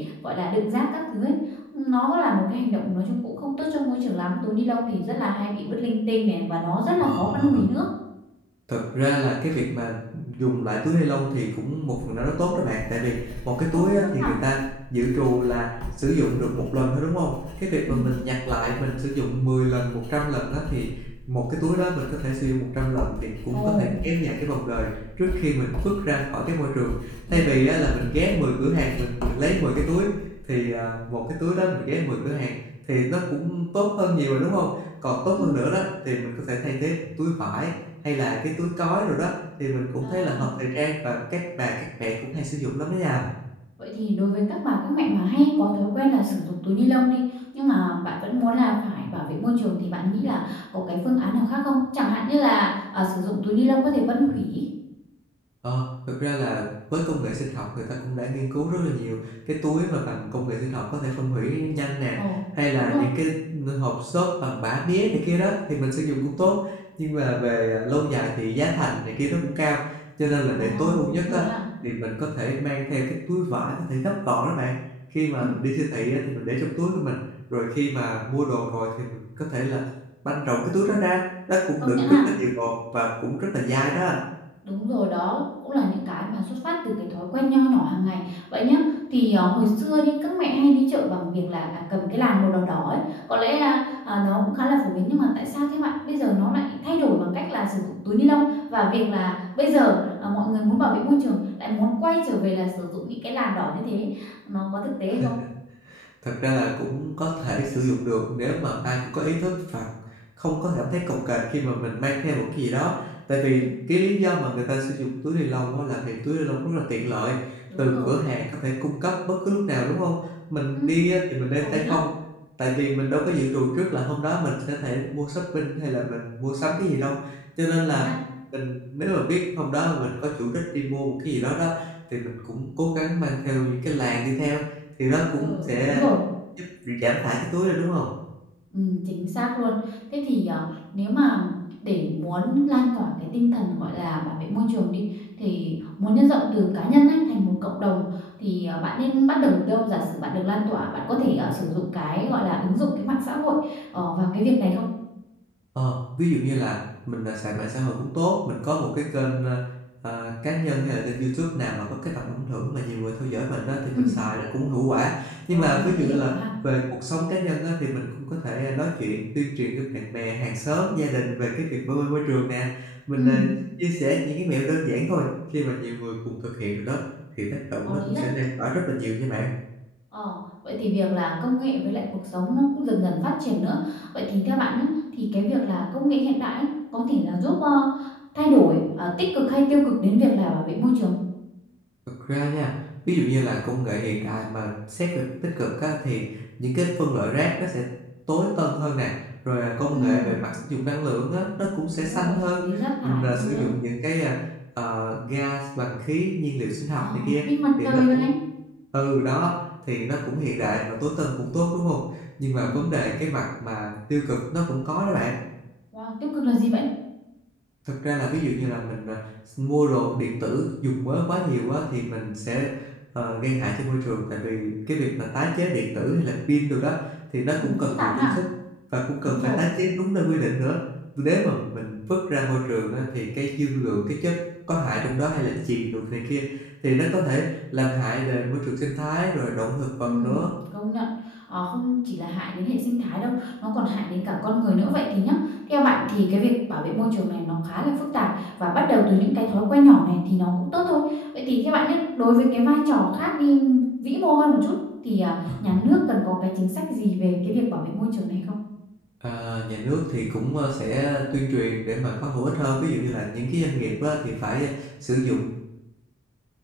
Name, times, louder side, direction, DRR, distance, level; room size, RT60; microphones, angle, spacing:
voice 1, 0.0-1.3 1.7-7.9 13.7-13.9 14.2-14.3 17.9-18.1 23.5-23.9 27.3-27.4 35.3-35.6 40.0-40.5 43.8-54.6 62.2-62.4 62.8-63.0 70.5-71.6 75.4-75.6 81.8-82.3 84.6-105.3 113.5-113.7 117.7-118.1 120.7-121.0 121.6-122.0 127.9-128.2 135.3-136.2 138.7-141.5 141.8-145.0 145.4-154.8 163.9-164.2 165.5-166.5 173.1-173.5 177.8-178.2 180.1-180.4 180.6-186.7 186.9-188.1 188.3-191.1 199.9-200.5 202.0-203.6 207.0-208.4 212.6-212.8 215.9-216.8 227.6-228.3 229.2-229.6 240.0-240.5 240.7-241.1 241.4-254.7 255.0-258.6, equal, 25° left, -6 dB, 1.2 m, -23 dB
voice 2, 7.0-7.7 8.7-14.6 14.9-24.9 25.2-32.5 32.9-37.7 38.0-43.3 55.6-71.5 71.8-74.7 75.1-77.2 77.5-79.8 80.2-84.2 105.1-105.3 105.8-122.1 122.6-128.1 128.5-136.0 136.6-138.1 155.8-156.8 157.1-159.7 160.0-166.3 166.6-173.5 173.8-175.3 175.5-177.0 177.4-179.5 192.2-192.7 193.1-197.9 198.3-204.5 204.8-207.5 207.8-208.3 208.9-215.4 217.8-219.3 219.6-228.4 228.9-230.8 231.2-234.4 234.7-240.5 255.5-255.6 259.2-265.5, right 1 dB, 20° right, -3 dB, 0.4 m, -25 dB
Writing, 11.9-31.5, equal, 90° left, 0.8 m, -35 dB
5.2 x 2.0 x 2.4 m, 0.85 s
head